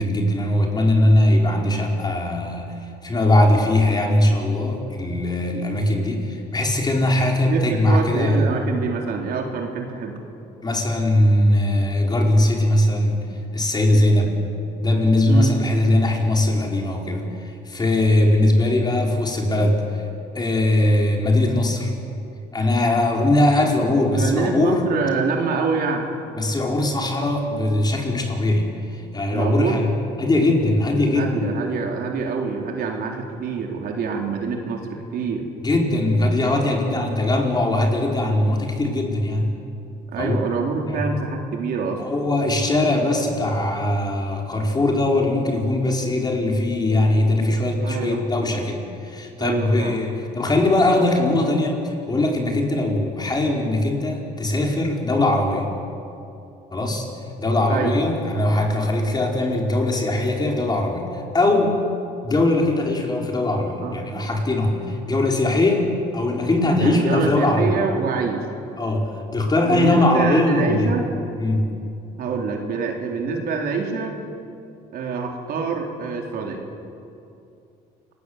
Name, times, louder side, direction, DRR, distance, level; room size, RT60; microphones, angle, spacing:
voice 1, 0.0-2.7 3.0-8.5 10.6-13.2 13.5-14.4 14.8-17.3 17.7-20.0 20.3-21.9 22.5-24.8 26.4-29.9 30.2-31.4 35.6-39.5 40.2-40.4 40.9-41.0 42.0-55.7 56.7-57.1 57.4-61.8 62.2-65.9 66.1-67.8 68.8-70.9 71.4-71.7, left 1 dB, 25° left, 0 dB, 4.8 m, -20 dB
voice 2, 7.5-10.2 15.2-15.5 24.0-26.1 29.3-29.8 31.2-35.5 37.0-37.1 40.1-42.0 47.8-48.2 49.4-50.0 57.7-57.9 63.8-64.0 66.8-68.4 69.6-71.1 72.2-74.2 74.9-76.6, right 5 dB, 65° right, 1 dB, 4.0 m, -25 dB
29.0 x 19.5 x 8.2 m, 2.7 s
cardioid pair, 110°, 17 cm